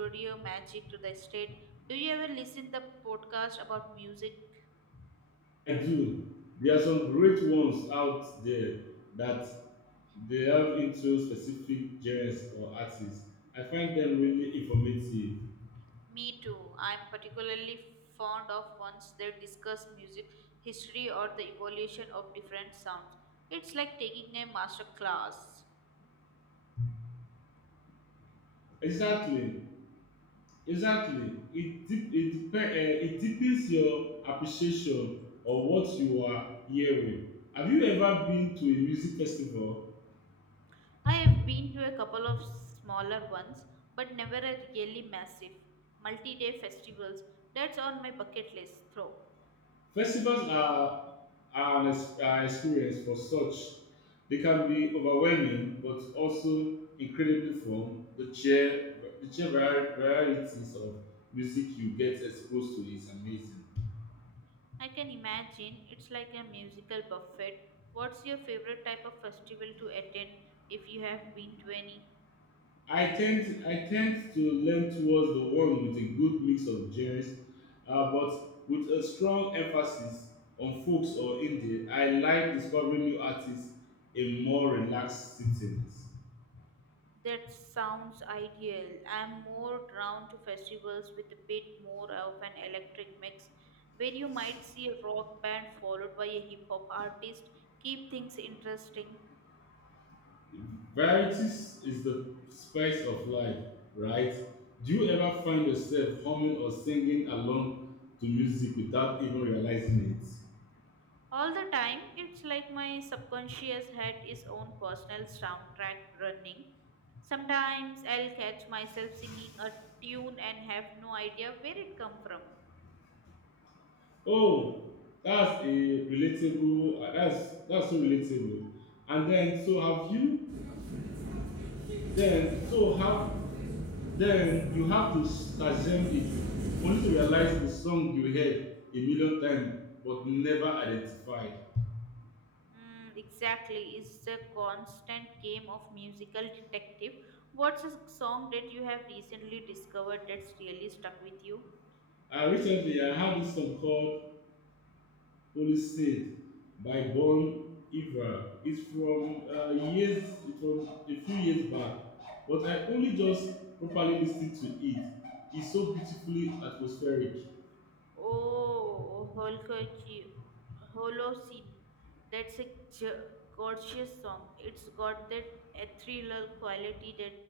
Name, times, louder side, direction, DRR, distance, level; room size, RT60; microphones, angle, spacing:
voice 1, 0.0-1.5 1.9-4.3 16.1-17.8 18.2-18.9 19.2-19.3 19.6-20.2 20.7-22.2 22.5-23.0 23.5-25.3 41.0-42.5 42.8-43.5 44.0-45.5 46.0-47.1 47.5-48.1 48.5-48.7 49.0-49.1 64.8-67.5 67.9-69.0 69.2-70.4 70.7-72.0 87.2-87.4 87.8-91.0 91.5-93.3 94.0-96.4 96.7-97.3 97.8-99.2 111.3-113.0 113.3-116.5 117.3-119.7 120.0-122.4 142.7-143.1 143.4-146.5 147.0-147.1 147.5-149.6 149.9-151.6 168.2-170.2 170.9-171.6 172.3-172.7 172.9-173.3 173.6-175.4 175.7-177.3, right 6 dB, 90° right, 11 dB, 0.6 m, -38 dB
voice 2, 5.7-6.2 6.6-8.8 9.1-9.5 10.2-13.1 13.5-15.4 26.8-26.9 28.8-29.5 30.7-35.1 35.4-37.2 37.5-39.8 41.1-41.4 42.3-42.4 50.0-51.0 51.5-53.7 54.3-56.7 57.0-60.9 61.3-63.9 72.9-77.3 77.9-78.4 78.7-80.2 80.6-83.6 84.1-85.9 100.5-102.3 102.5-103.6 104.0-104.4 104.8-107.7 108.2-110.2 119.2-119.4 124.3-124.7 125.2-128.6 129.1-130.4 132.2-133.3 134.2-136.3 136.8-138.6 138.9-139.8 140.0-141.9 152.3-154.1 155.5-156.2 156.8-157.5 157.9-160.3 160.6-162.0 162.5-163.5 163.8-165.0 165.5-167.3, left 3 dB, 55° left, 3 dB, 0.5 m, -30 dB
sound 1, 130.5-137.6, right 1 dB, 60° right, 1.4 m, -36 dB
Bark, 159.2-166.2 166.5-166.7, right 1 dB, 75° left, 3.2 m, -47 dB
8.8 x 6.0 x 3.9 m, 0.93 s
head